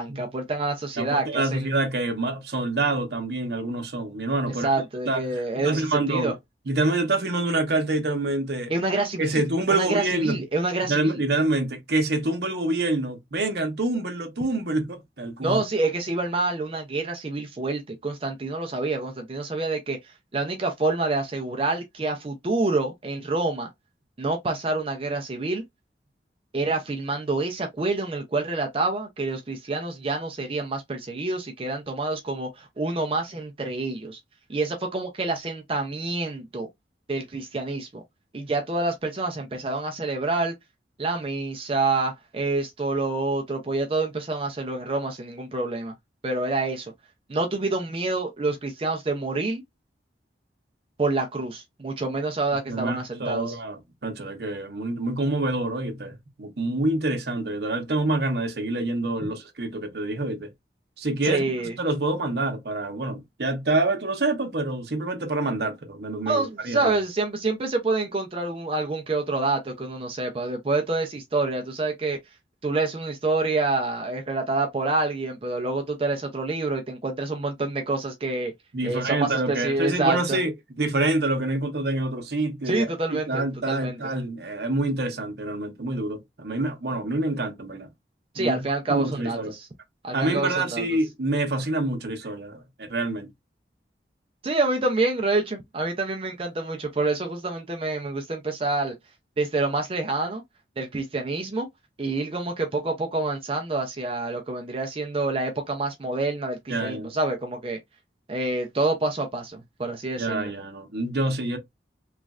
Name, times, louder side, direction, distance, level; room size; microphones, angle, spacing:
voice 1, 0.0-1.7 4.6-6.3 8.7-9.4 9.7-11.2 15.4-23.7 24.2-25.6 26.5-34.2 34.5-36.7 37.1-38.0 38.3-40.5 41.0-45.9 46.2-46.9 47.3-49.6 51.0-53.6 61.3-61.7 66.3-72.2 72.6-78.5 78.8-80.4 82.7-84.0 88.3-89.7 90.0-90.8 94.4-98.9 99.4-100.4 100.8-101.7 102.0-107.8 108.3-110.5, right 2 dB, 30° right, 0.5 m, -27 dB
voice 2, 1.0-4.7 5.0-6.3 6.7-8.7 9.2-10.4 10.8-15.6 52.7-60.5 61.0-61.5 61.8-66.9 78.7-80.5 80.8-82.9 83.3-87.9 88.4-88.6 88.9-89.5 90.1-93.3 106.7-107.1 110.2-111.6, right 2 dB, 65° right, 0.8 m, -26 dB
3.1 x 2.5 x 2.3 m
head